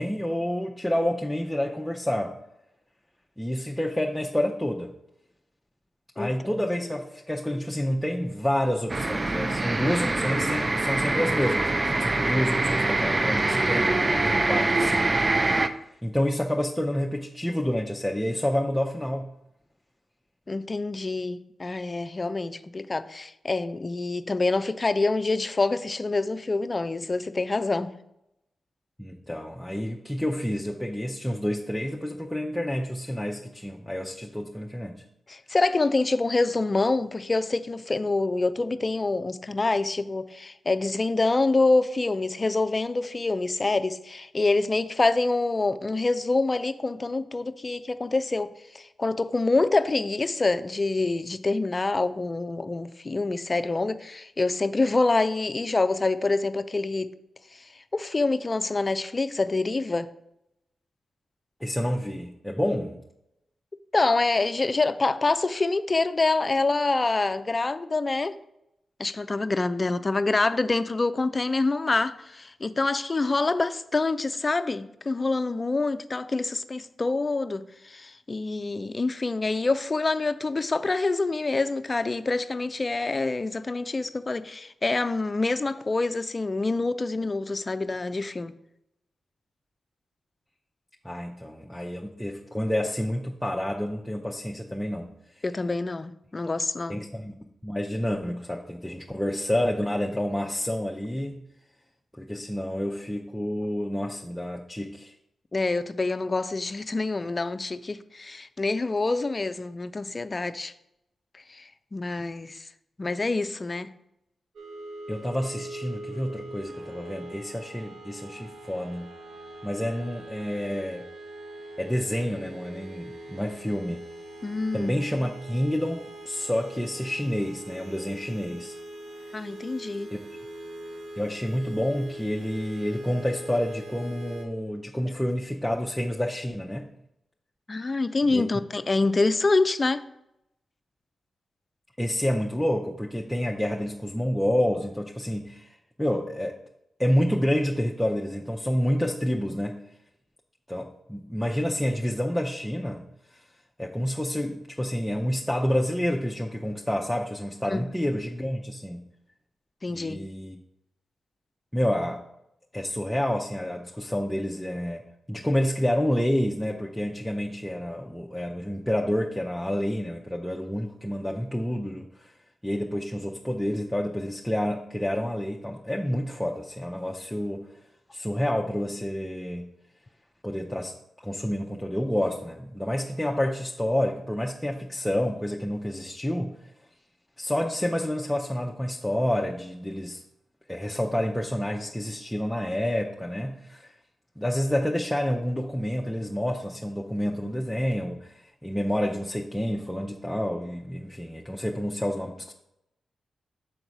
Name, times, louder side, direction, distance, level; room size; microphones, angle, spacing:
voice 1, 0.0-2.3 3.4-4.9 6.2-15.1 16.0-19.3 29.0-35.0 61.6-63.0 91.0-95.1 95.3-95.4 96.9-97.3 97.6-101.4 102.1-105.1 115.1-119.1 119.6-121.1 121.8-124.0 124.7-128.8 129.2-129.4 130.1-130.2 131.2-136.9 138.3-138.5 142.0-146.6 147.0-149.8 150.7-153.0 153.3-153.5 153.8-159.0 159.9-160.6 161.7-162.2 162.7-172.3 172.6-177.7 178.1-179.7 180.4-186.6 187.4-190.2 190.7-193.9 194.4-202.5, equal, 5° left, 0.7 m, -29 dB
voice 2, 6.2-6.6 20.5-27.9 35.3-57.1 57.5-57.6 57.9-60.1 63.9-68.3 69.0-88.5 95.4-97.0 105.5-110.7 111.5-112.7 113.0-113.9 124.4-125.0 129.3-130.1 137.7-140.0 157.7-157.8 159.8-160.2, left 3 dB, 40° left, 0.5 m, -26 dB
sound 1, 8.9-15.7, right 2 dB, 35° right, 0.5 m, -24 dB
sound 2, 114.6-134.5, right 1 dB, 75° right, 1.2 m, -42 dB
6.4 x 3.9 x 6.0 m
supercardioid pair, 45°, 0 cm